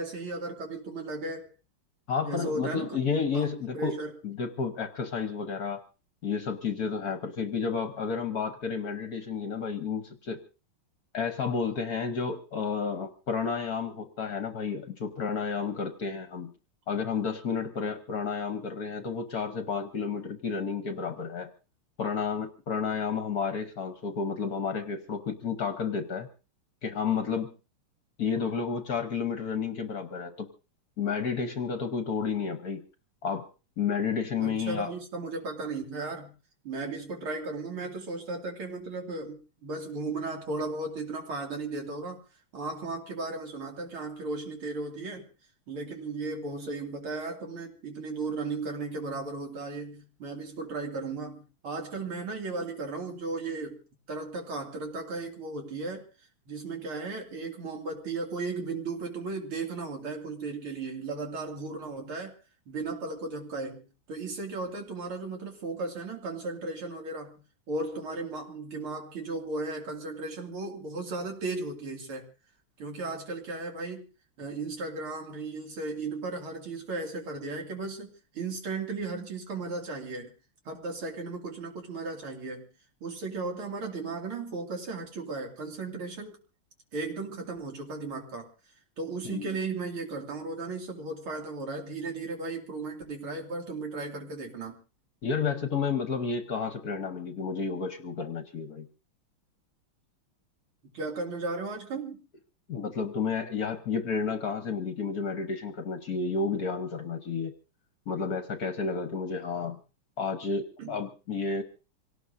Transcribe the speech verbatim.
ऐसे ही अगर कभी तुम्हें लगे हाँ पर जैसे होता है मतलब ना ये ये देखो प्रेशर। देखो एक्सरसाइज वगैरह ये सब चीजें तो है, पर फिर भी जब आप अगर हम बात करें मेडिटेशन की ना भाई, इन सबसे ऐसा बोलते हैं जो अ, प्राणायाम होता है ना भाई, जो प्राणायाम करते हैं हम, अगर हम दस मिनट प्र- प्राणायाम कर रहे हैं तो वो चार से पाँच किलोमीटर की रनिंग के बराबर है। प्राणायाम प्राणायाम हमारे सांसों को मतलब हमारे फेफड़ों को इतनी ताकत देता है कि हम मतलब ये देख लो वो चार किलोमीटर रनिंग के बराबर है। तो मेडिटेशन का तो कोई तोड़ ही नहीं है भाई। आप मेडिटेशन में ही अच्छा भाई, आप इसका मुझे पता नहीं था यार। मैं भी इसको ट्राई करूंगा। मैं तो सोचता था कि मतलब बस घूमना थोड़ा बहुत इतना फायदा नहीं देता होगा। आंख आंख के बारे में सुना था कि आंख की रोशनी तेज होती है, लेकिन ये बहुत सही बताया यार तुमने, इतनी दूर रनिंग करने के बराबर होता है ये। मैं भी इसको ट्राई करूंगा। आजकल मैं ना ये वाली कर रहा हूँ, जो ये तरता का तरता का एक वो होती है, जिसमें क्या है, एक मोमबत्ती या कोई एक बिंदु पे तुम्हें देखना होता है कुछ देर के लिए, लगातार घूरना होता है बिना पलकों झपकाए। तो इससे क्या होता है, तुम्हारा जो मतलब फोकस है ना, कंसंट्रेशन वगैरह, और तुम्हारी मा- दिमाग की जो वो है कंसंट्रेशन, वो बहुत ज्यादा तेज होती है इससे। क्योंकि आजकल क्या है भाई, इंस्टाग्राम रील्स इन पर हर चीज को ऐसे कर दिया है कि बस इंस्टेंटली हर चीज का मजा चाहिए। हर दस सेकंड में कुछ ना कुछ मजा चाहिए। उससे क्या होता है, हमारा दिमाग ना फोकस से हट चुका है, कंसंट्रेशन एकदम खत्म हो चुका दिमाग का। तो उसी के लिए ही मैं ये करता हूँ रोजाना। इससे बहुत फायदा हो रहा है, धीरे धीरे भाई इंप्रूवमेंट दिख रहा है। एक बार तुम भी ट्राई करके देखना। यार वैसे तुम्हें मतलब ये कहाँ से प्रेरणा मिली कि मुझे योगा शुरू करना चाहिए भाई? क्या करने जा रहे हो आजकल? मतलब तुम्हें यह ये प्रेरणा कहाँ से मिली कि मुझे मेडिटेशन करना चाहिए, योग ध्यान करना चाहिए? मतलब ऐसा कैसे लगा कि मुझे हाँ आज अब ये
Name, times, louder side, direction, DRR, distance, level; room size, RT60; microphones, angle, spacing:
voice 1, 0.0-1.5 2.2-3.0 3.3-4.2 34.4-36.4 36.6-42.2 42.5-45.3 45.7-53.8 54.1-56.1 56.5-62.4 62.7-72.3 72.8-74.1 74.4-80.3 80.7-82.7 83.0-86.4 86.9-88.5 89.0-94.8 100.9-102.2 110.8-111.0, right 3 dB, 70° right, 2 dB, 3.3 m, -35 dB
voice 2, 2.1-3.9 4.2-5.8 6.2-10.4 11.1-16.5 16.9-21.5 22.0-26.3 26.8-27.5 28.2-30.5 31.0-32.8 33.2-33.4 33.8-34.9 89.2-89.5 95.2-98.9 102.7-107.5 108.1-109.8 110.2-111.6, left 5 dB, 50° left, 7 dB, 1.3 m, -31 dB
26.0 x 18.0 x 2.6 m, 0.33 s
omnidirectional pair, 2.4 m